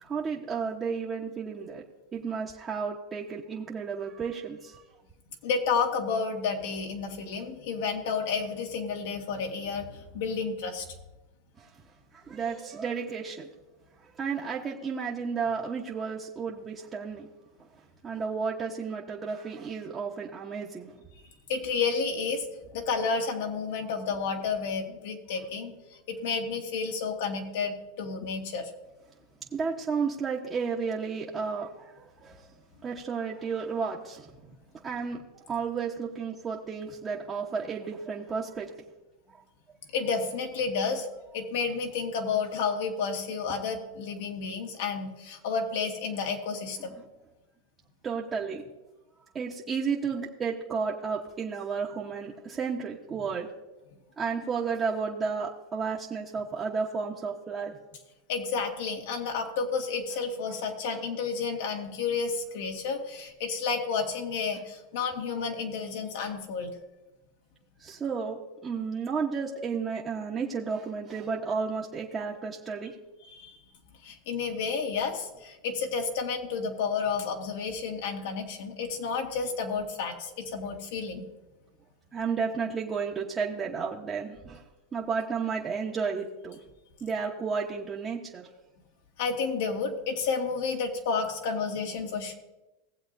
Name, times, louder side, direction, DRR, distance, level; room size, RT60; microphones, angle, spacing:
voice 1, 0.0-1.8 2.1-4.8 11.6-11.7 12.1-13.5 14.0-17.3 18.0-20.9 29.5-32.5 32.8-34.3 34.8-38.9 48.0-48.6 49.3-53.5 54.2-57.8 67.8-72.9 82.1-84.6 84.9-86.6 87.0-88.5, right 5 dB, 20° right, -4 dB, 1.0 m, -32 dB
voice 2, 5.4-10.9 21.5-22.5 22.7-28.7 39.9-41.1 41.3-46.9 58.3-66.7 73.2-73.5 74.0-81.3 89.2-92.3, left 5 dB, 70° left, 3 dB, 1.8 m, -31 dB
18.5 x 7.8 x 2.6 m, 1.1 s
supercardioid pair, 130°, 0 cm